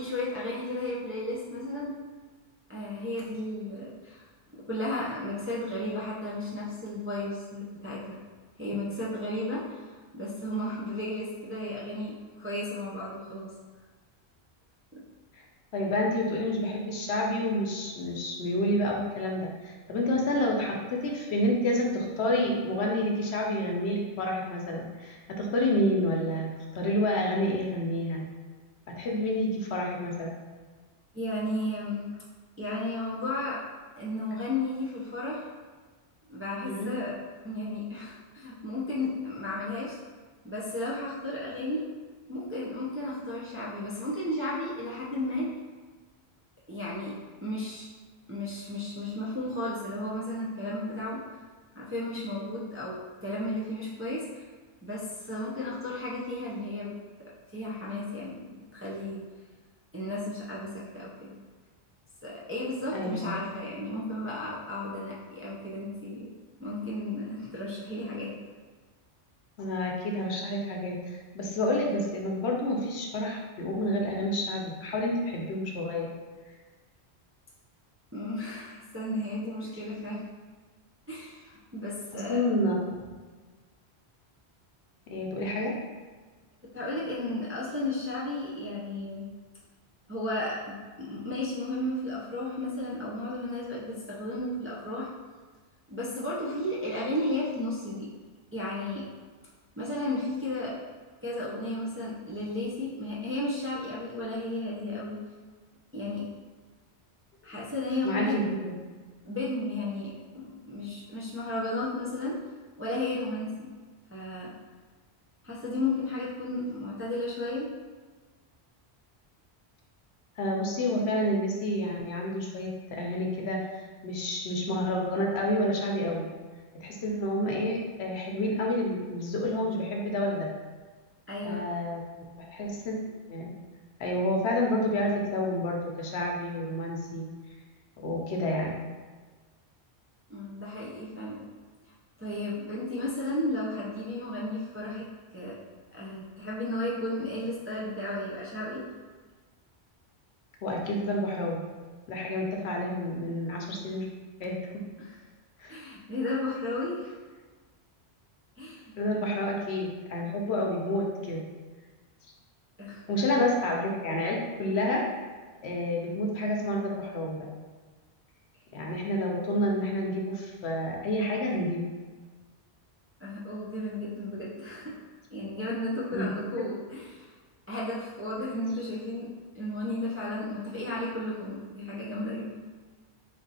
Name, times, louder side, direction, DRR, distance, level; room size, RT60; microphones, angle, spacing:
voice 1, 0.0-1.9 2.7-4.2 4.5-8.2 8.6-13.5 14.9-15.0 31.1-32.1 32.6-33.6 34.0-35.5 36.3-37.2 37.4-40.0 40.4-41.9 42.3-45.5 46.7-47.9 48.3-51.2 51.7-54.4 54.8-57.0 57.5-58.4 58.7-59.2 59.9-61.4 62.2-66.3 66.6-68.3 78.1-80.3 81.1-82.4 86.7-89.3 90.1-95.1 95.9-98.1 98.5-99.1 99.8-100.8 101.2-105.2 105.9-106.3 107.4-108.4 109.2-112.4 112.8-113.7 114.1-114.5 115.4-117.7 131.3-131.6 140.3-141.4 142.2-145.1 145.3-145.6 145.9-148.8 155.0-155.2 155.7-157.1 158.6-158.9 162.8-163.4 173.2-175.0 175.3-177.3 177.7-179.3 179.5-182.7, left 1 dB, 15° right, -7 dB, 0.4 m, -34 dB
voice 2, 15.7-28.2 28.9-30.3 36.6-36.9 62.9-63.4 69.6-76.1 82.1-82.8 85.1-85.7 108.0-108.7 120.4-126.3 126.7-130.5 131.4-132.0 132.4-133.0 133.3-133.5 134.0-137.3 138.0-138.8 150.6-151.6 152.1-154.1 154.4-154.6 155.6-155.8 159.0-161.4 163.1-165.0 165.6-167.5 168.7-171.8 176.1-176.7, left 1 dB, 75° left, 0 dB, 0.9 m, -29 dB
3.6 x 2.6 x 4.0 m, 1.4 s
omnidirectional pair, 1.1 m